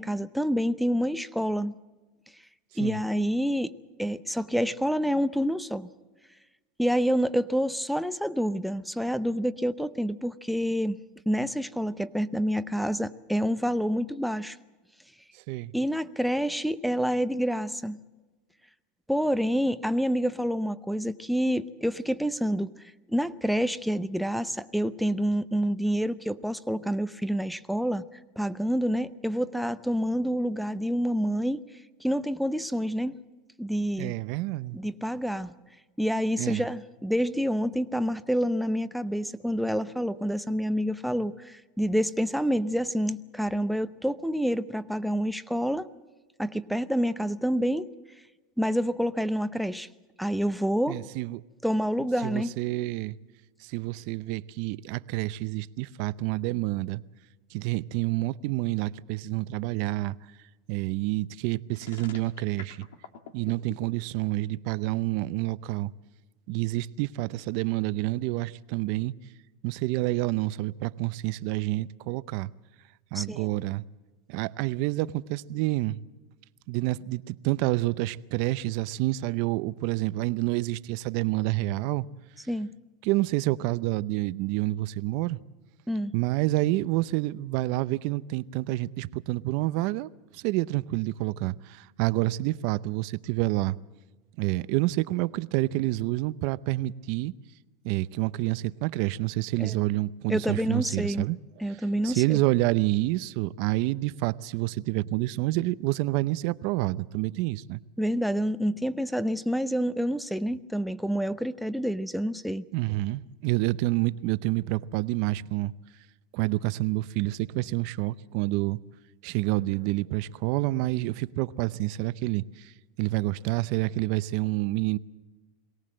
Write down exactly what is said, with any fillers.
casa também tem uma escola. E Sim. aí, é, só que a escola, né, é um turno só. E aí eu, n- eu tô só nessa dúvida, só é a dúvida que eu tô tendo, porque nessa escola que é perto da minha casa é um valor muito baixo. Sei. E na creche ela é de graça. Porém, a minha amiga falou uma coisa que eu fiquei pensando. Na creche, que é de graça, eu tendo um, um dinheiro que eu posso colocar meu filho na escola, pagando, né? Eu vou estar tomando o lugar de uma mãe que não tem condições, né? De, É verdade. de pagar. E aí isso É. já, desde ontem, está martelando na minha cabeça quando ela falou, quando essa minha amiga falou, de desse pensamento, dizer assim, caramba, eu tô com dinheiro para pagar uma escola, aqui perto da minha casa também, mas eu vou colocar ele numa creche. Aí eu É, vou se, vo- tomar o se lugar, né? você se você vê que a creche existe de fato uma demanda, que tem, tem um monte de mãe lá que precisam trabalhar, é, e que precisam de uma creche e não tem condições de pagar um, um local, e existe de fato essa demanda grande, eu acho que também não seria legal não, sabe, para a consciência da gente colocar. Sim, Agora, a- às vezes acontece de de, nes- de ter tantas outras creches assim, sabe? Ou, ou, por exemplo, ainda não existia essa demanda real, sim. que eu não sei se é o caso da, de, de onde você mora, Hum. mas aí você vai lá ver que não tem tanta gente disputando por uma vaga, seria tranquilo de colocar. Agora, se de fato você tiver lá, é, eu não sei como é o critério que eles usam para permitir, é, que uma criança entre na creche. Não sei se eles olham Eu condições também não financeiras, sabe? sei. É, Eu também não Se eles sei. olharem isso, aí de fato, se você tiver condições, ele, você não vai nem ser aprovado. Também tem isso, né? Verdade, eu não não tinha pensado nisso, mas eu, não- eu não sei, né? Também como é o critério deles, eu não sei. Uhum. Eu, eu tenho muito, eu tenho me preocupado demais com, com a educação do meu filho. Eu sei que vai ser um choque quando chegar o dia dele para a escola, mas eu fico preocupado assim, será que ele, ele vai gostar? Será que ele vai ser um menino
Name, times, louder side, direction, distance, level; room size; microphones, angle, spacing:
voice 1, 0.0-1.7 2.8-3.7 4.0-5.9 6.8-11.0 11.3-14.6 15.7-18.0 19.1-22.7 23.1-28.1 28.4-31.6 32.0-33.1 33.6-34.1 34.7-35.5 36.0-45.9 46.4-47.9 48.6-49.9 50.2-51.0 51.6-52.5 73.1-73.5 82.5-82.7 85.9-86.1 99.6-99.7 100.3-101.3 101.6-102.4 108.0-112.6, equal, ahead, 0.7 m, -28 dB
voice 2, 34.0-34.8 36.4-36.6 50.9-51.4 52.2-53.2 53.6-57.0 57.5-60.2 60.7-62.9 63.3-65.9 66.5-69.1 69.6-72.5 73.1-73.8 74.3-76.0 76.7-82.1 83.0-85.4 86.1-93.8 94.4-97.3 97.8-101.4 102.0-107.8 112.7-115.7 116.3-118.8 119.2-122.7 123.0-125.0, right 18 dB, 60° right, 0.6 m, -28 dB
sound 1, 61.7-63.9, left 7 dB, 85° left, 1.7 m, -44 dB
22.5 x 17.5 x 7.6 m
supercardioid pair, 120°, 0 cm